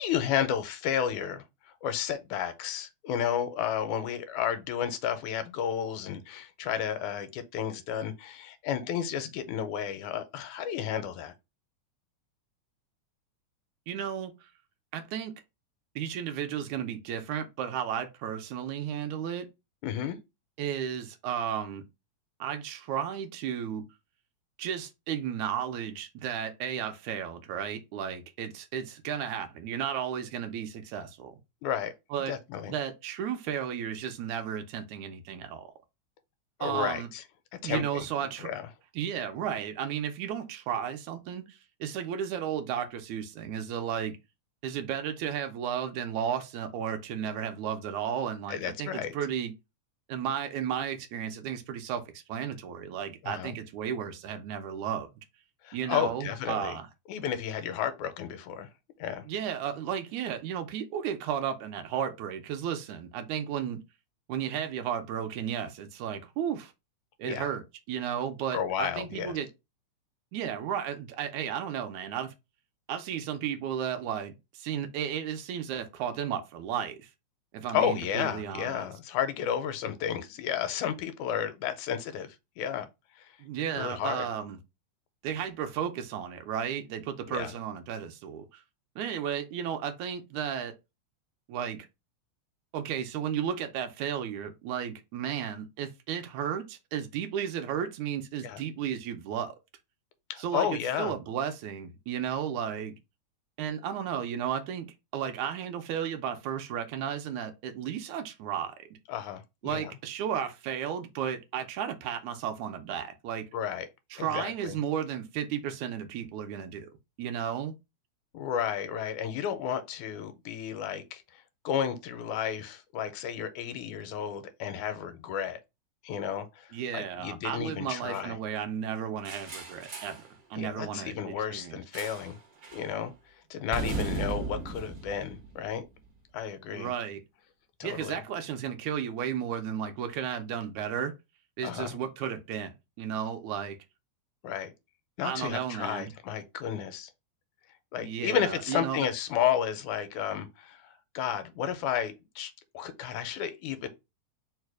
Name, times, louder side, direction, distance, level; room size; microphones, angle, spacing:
voice 1, 0.0-11.3 19.8-20.2 31.6-31.9 32.3-32.7 36.6-37.2 37.6-38.1 38.4-38.7 48.5-49.2 53.2-53.6 55.6-56.8 57.1-58.7 59.0-59.2 67.2-67.5 68.5-69.4 77.7-82.9 83.2-83.3 83.8-84.3 87.3-87.5 98.4-98.6 100.3-101.2 109.1-109.9 113.5-113.9 114.2-114.8 118.3-125.6 126.0-128.4 130.6-132.4 132.7-133.1 133.5-135.9 136.3-136.9 137.8-138.2 141.6-142.0 144.4-144.7 145.2-147.1 147.9-150.9 151.2-153.9, left 9 dB, 85° left, 2.0 m, -32 dB
voice 2, 13.9-14.3 14.9-15.3 16.0-19.5 20.6-21.8 22.4-23.8 24.6-31.4 32.1-32.4 32.7-35.7 36.6-37.1 37.6-38.5 39.0-44.2 44.6-49.5 50.1-55.1 55.7-56.9 59.3-63.8 64.3-66.7 67.2-69.5 70.3-72.3 72.9-77.1 77.5-78.9 83.4-84.6 85.2-88.6 89.0-90.7 91.5-91.9 92.7-99.6 100.4-100.7 101.0-103.0 103.6-104.9 105.1-108.8 109.6-113.5 114.1-116.9 117.2-117.7 126.7-130.2 130.5-131.8 136.7-137.2 137.8-141.1 141.6-143.8 145.2-146.1 148.0-149.1, right 9 dB, 80° right, 2.0 m, -34 dB
sound 1, 129.2-130.3 131.9-132.4 132.6-132.9 133.7-136.0, right 3 dB, 60° right, 0.8 m, -36 dB
4.8 x 2.2 x 4.6 m
omnidirectional pair, 3.4 m